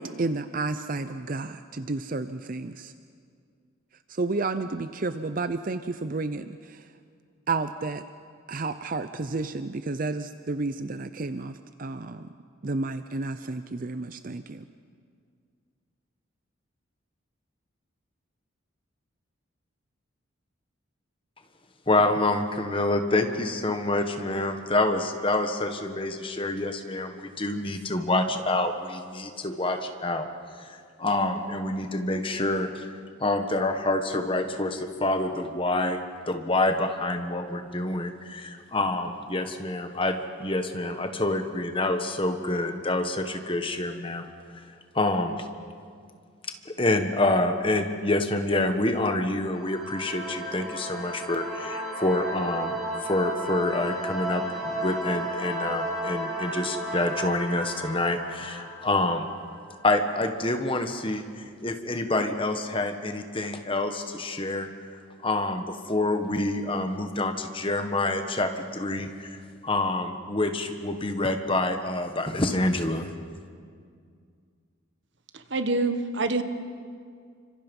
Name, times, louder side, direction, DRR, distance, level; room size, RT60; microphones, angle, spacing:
voice 1, 0.0-2.9 4.2-6.8 7.5-8.0 8.5-11.5 11.8-12.3 12.6-14.6, right 3 dB, 40° right, 10 dB, 0.6 m, -31 dB
voice 2, 21.9-30.3 30.6-32.9 33.2-36.0 36.3-44.3 44.9-45.5 46.6-52.8 53.0-59.3 59.8-64.7 65.2-69.4 69.6-73.1, left 2 dB, 25° left, 6 dB, 1.4 m, -27 dB
Earth In A Tube, 49.6-59.9, right 1 dB, ahead, 5.7 m, -33 dB
voice 3, 75.5-76.4, right 3 dB, 60° right, 9 dB, 1.3 m, -25 dB
29.5 x 25.5 x 5.4 m, 2.2 s
head